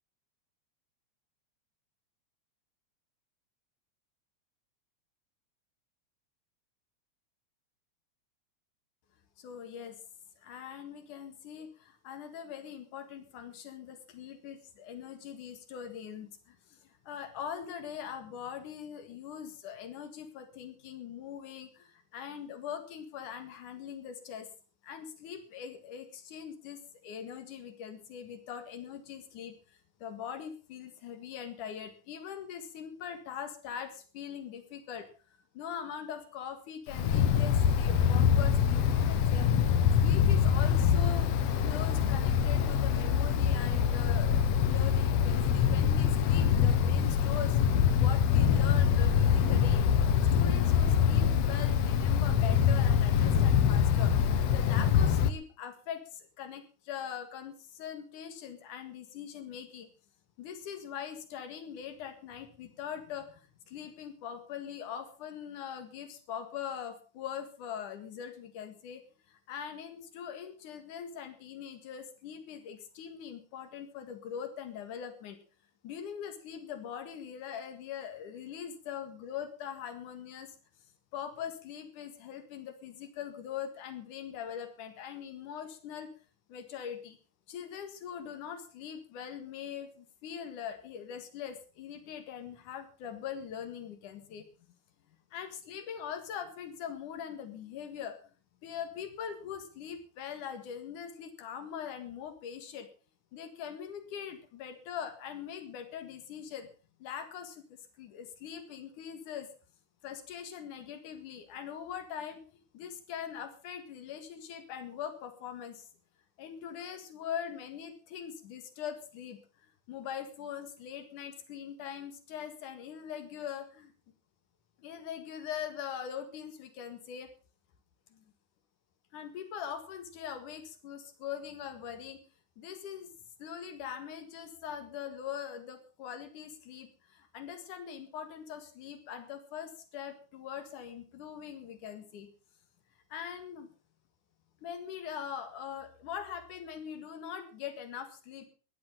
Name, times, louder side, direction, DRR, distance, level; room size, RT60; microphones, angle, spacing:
voice 1, 9.4-10.0 10.4-24.5 24.8-35.1 35.5-39.7 40.0-47.6 48.0-49.8 50.2-54.1 54.5-59.9 60.4-69.0 69.3-75.4 75.8-80.6 81.1-86.1 86.5-87.2 87.5-94.5 95.3-98.2 98.6-102.9 103.3-106.7 107.0-109.5 110.0-112.4 112.7-115.9 116.4-119.4 119.9-123.9 124.8-127.3 128.1-128.2 129.1-132.2 132.6-133.1 133.4-142.3 143.1-143.7 144.6-148.5, left 8 dB, 85° left, 9 dB, 3.4 m, -42 dB
Wind, 36.9-55.3, left 8 dB, 65° left, 2.0 m, -25 dB
15.5 x 11.0 x 5.6 m, 0.36 s
omnidirectional pair, 3.5 m